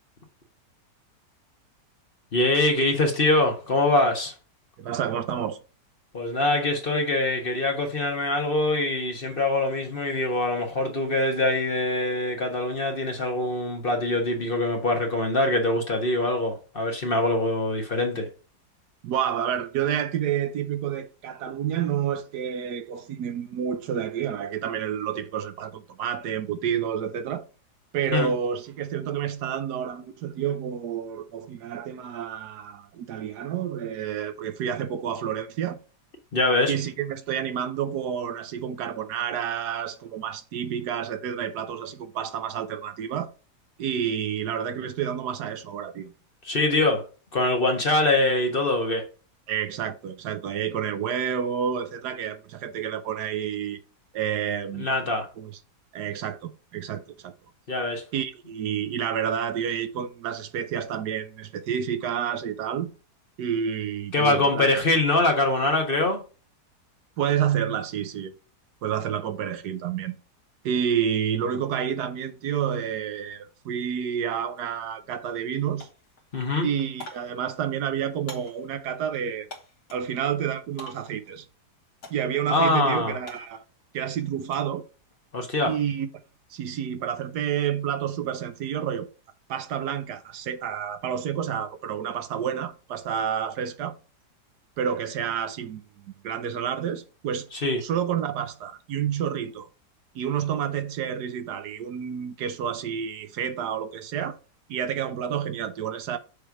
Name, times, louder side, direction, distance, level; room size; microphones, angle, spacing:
voice 1, 2.3-4.3 6.1-18.3 28.1-28.3 36.3-36.7 46.4-47.1 47.3-49.1 54.8-55.3 57.7-58.1 64.1-66.2 76.3-76.7 82.5-83.2 85.3-85.8 97.5-97.8, left 2 dB, 35° left, 1.3 m, -24 dB
voice 2, 4.8-5.6 19.0-27.5 27.9-35.8 36.7-43.3 43.8-46.1 49.5-53.8 54.1-54.9 55.4-55.5 55.9-57.3 58.1-62.9 63.4-64.7 67.2-68.3 68.8-70.1 70.6-75.9 76.6-79.5 79.9-81.4 82.1-83.6 83.9-84.8 85.7-86.1 86.5-89.1 89.5-94.0 94.8-97.5 97.8-99.7 100.1-104.4 104.7-106.2, right 8 dB, 75° right, 1.3 m, -29 dB
sound 1, 74.5-74.7 75.0-75.5 75.8-80.1 80.8-81.3 82.0-82.5 82.8-84.8 85.1-85.5, left 2 dB, 60° left, 2.0 m, -46 dB
6.7 x 3.3 x 5.9 m
omnidirectional pair, 1.8 m